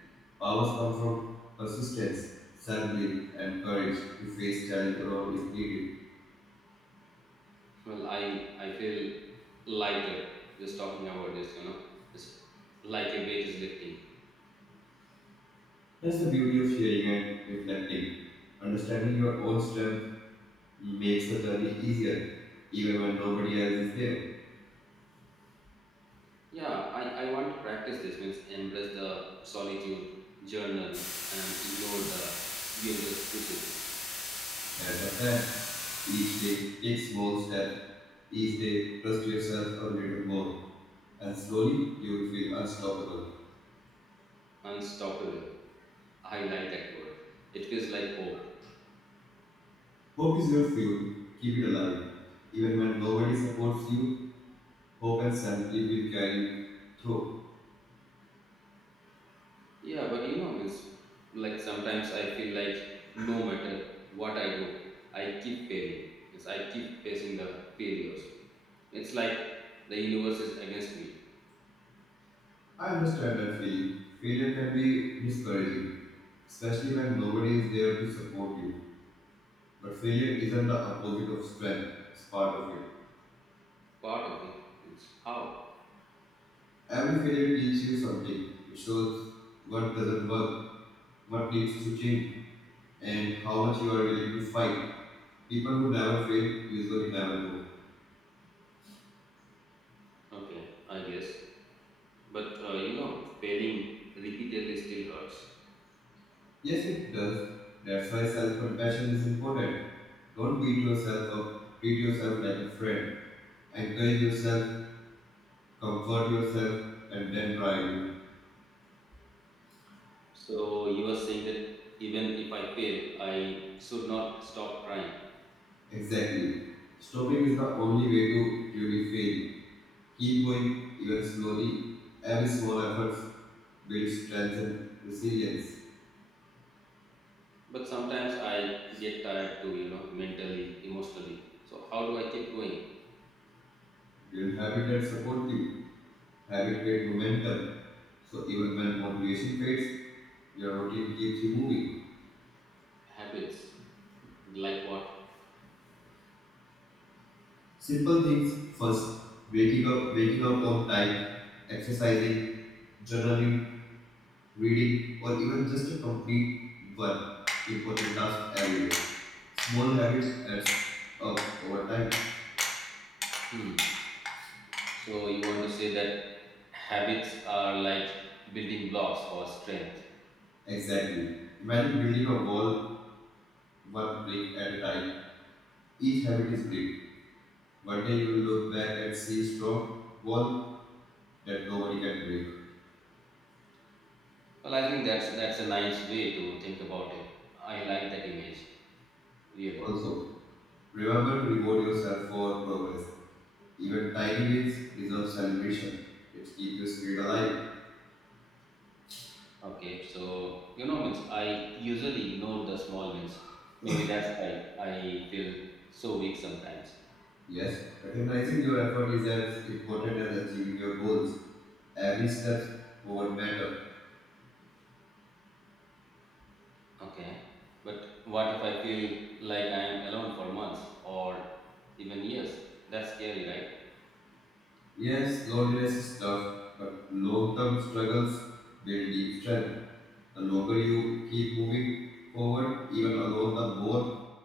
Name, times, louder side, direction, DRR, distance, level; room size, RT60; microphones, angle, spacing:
voice 1, 0.4-1.2 1.6-2.2 2.7-5.8 16.0-18.0 18.6-20.0 20.8-22.2 22.7-24.2 34.8-35.4 36.1-37.7 38.3-40.5 41.2-43.2 50.2-51.0 51.4-52.0 52.5-54.1 55.0-56.4 57.0-57.2 63.2-63.3 72.8-73.9 74.2-75.9 76.6-78.7 79.8-81.8 82.3-82.8 86.9-88.4 88.7-89.1 89.6-90.5 91.3-92.2 93.0-94.7 95.5-97.6 106.6-107.4 107.8-109.7 110.4-111.5 111.8-113.1 113.7-114.6 115.8-116.7 117.1-118.0 125.9-126.5 127.1-129.4 130.2-130.7 131.0-131.8 132.2-133.1 133.8-134.7 135.0-135.6 144.3-145.6 146.5-147.6 148.3-149.8 150.5-151.9 157.8-158.4 158.8-159.0 159.5-161.2 161.7-162.4 163.0-163.6 164.6-166.5 166.8-167.2 167.7-168.9 169.6-170.7 171.2-172.1 180.7-181.3 181.6-182.8 183.8-185.0 186.0-186.9 187.8-189.8 190.2-190.5 191.4-192.4 199.8-200.2 200.9-203.0 203.8-205.9 206.6-207.5 209.1-209.2 213.4-213.5 213.8-214.0 217.5-217.7 218.0-221.2 222.0-222.6 223.0-223.7 235.0-236.4 236.8-238.3 238.8-239.7 240.3-241.9 242.3-244.1, left 1 dB, 55° left, -7 dB, 1.3 m, -30 dB
voice 2, 7.8-9.1 9.7-10.3 10.6-11.8 12.1-12.3 12.8-13.9 26.5-30.1 30.4-31.0 31.3-32.4 32.7-33.7 44.6-45.5 46.2-47.1 47.5-48.4 59.8-60.8 61.3-62.8 63.1-64.7 65.1-66.0 66.3-68.3 68.9-69.4 69.9-71.1 84.0-84.5 84.8-85.5 100.3-101.4 102.3-103.9 104.2-105.5 120.3-121.7 122.0-125.2 137.7-141.3 141.7-142.8 153.1-153.7 154.4-155.1 173.5-173.8 175.0-176.2 176.7-178.1 178.5-179.9 194.6-197.2 197.5-198.6 199.5-199.9 209.6-213.4 213.8-215.6 215.9-216.9 227.0-227.4 227.8-231.5 232.0-232.6 232.9-233.7, right 2 dB, 45° right, -3 dB, 0.7 m, -36 dB
sound 1, 30.9-36.5, left 2 dB, 85° left, 0.6 m, -38 dB
sound 2, 167.5-167.6 168.0-168.1 168.6-169.2 169.6-169.7 170.2-170.3 170.7-170.8 171.4-171.5 172.1-172.2 172.6-172.8 173.2-173.5 173.8-174.3 174.7-175.2 175.4-175.5, left 1 dB, 25° left, 0.4 m, -32 dB
3.7 x 2.1 x 3.1 m, 1.3 s
cardioid pair, 90°, 0 cm